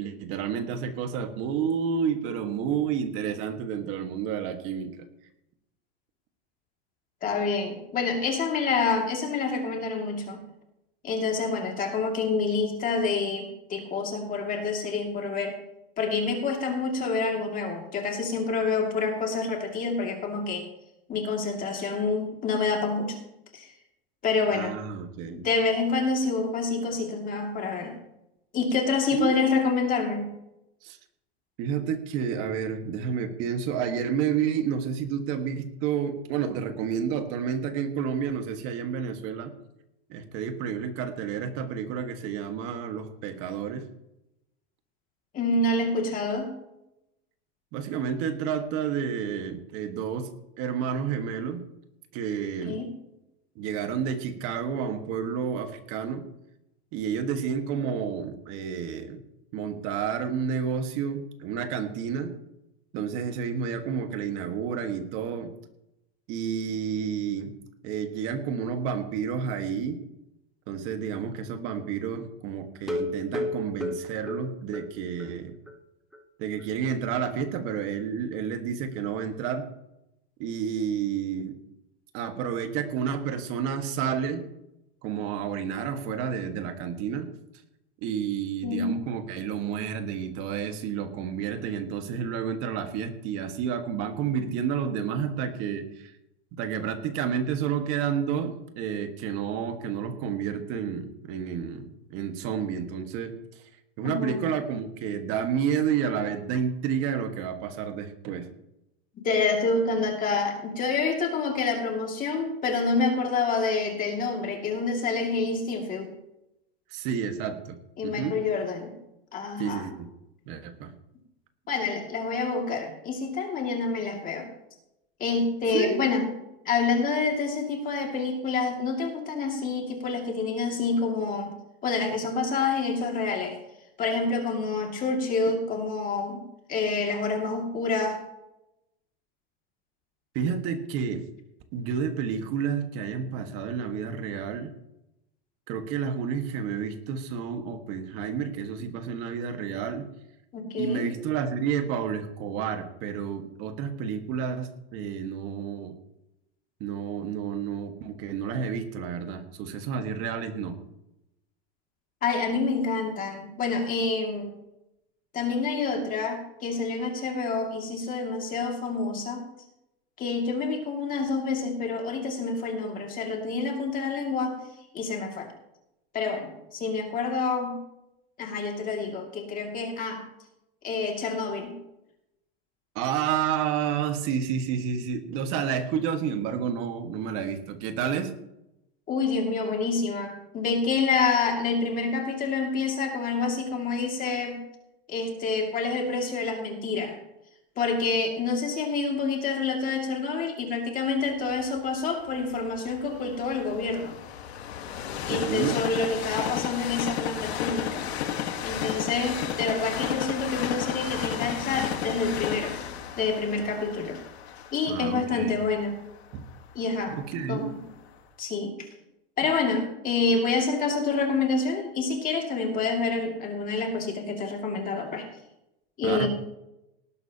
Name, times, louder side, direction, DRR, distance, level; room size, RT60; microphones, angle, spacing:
voice 1, 0.0-5.1 24.5-25.4 29.1-29.4 30.8-31.0 31.6-39.5 40.1-43.9 47.7-50.3 50.6-51.6 52.1-52.8 53.5-56.2 56.9-59.2 59.5-62.3 62.9-65.5 66.3-67.5 67.8-70.0 70.7-75.5 76.4-79.7 80.4-81.6 82.1-84.4 85.0-87.3 88.0-96.1 96.6-103.3 104.0-108.5 116.9-118.4 119.6-120.1 120.5-120.9 125.7-126.0 140.3-141.2 141.7-144.7 145.7-150.1 150.8-155.9 156.8-160.8 182.9-188.3 205.3-205.8 214.9-215.6 216.3-216.4 217.1-217.7 219.4-219.5 226.0-226.3, right 7 dB, 45° right, 7 dB, 1.6 m, -30 dB
voice 2, 7.2-10.4 11.0-15.6 16.0-20.7 21.1-23.2 23.5-23.7 24.2-24.7 25.3-28.0 28.5-30.3 45.3-46.5 52.6-52.9 88.6-88.9 104.0-104.4 109.2-116.1 118.0-118.9 119.3-119.8 121.7-124.5 125.2-126.3 126.7-131.5 131.8-133.6 134.0-136.4 136.7-138.2 150.5-151.1 162.2-164.5 165.3-169.4 170.2-174.6 174.9-175.5 176.1-177.8 178.4-180.2 180.8-181.7 189.1-194.6 195.1-197.2 197.8-204.1 205.3-208.0 208.6-212.8 213.2-214.2 214.7-216.0 216.7-217.2 217.5-217.8 218.4-218.9 219.4-225.2 226.0-226.3, left 4 dB, 25° left, 2 dB, 2.4 m, -27 dB
sound 1, 72.8-75.3 75.7-75.8 76.1-76.2 76.6-76.7, left 2 dB, ahead, 1.2 m, -33 dB
Train, 201.5-217.5 218.1-218.2, left 10 dB, 90° left, 1.5 m, -33 dB
18.5 x 11.5 x 2.9 m, 0.88 s
supercardioid pair, 145°, 32 cm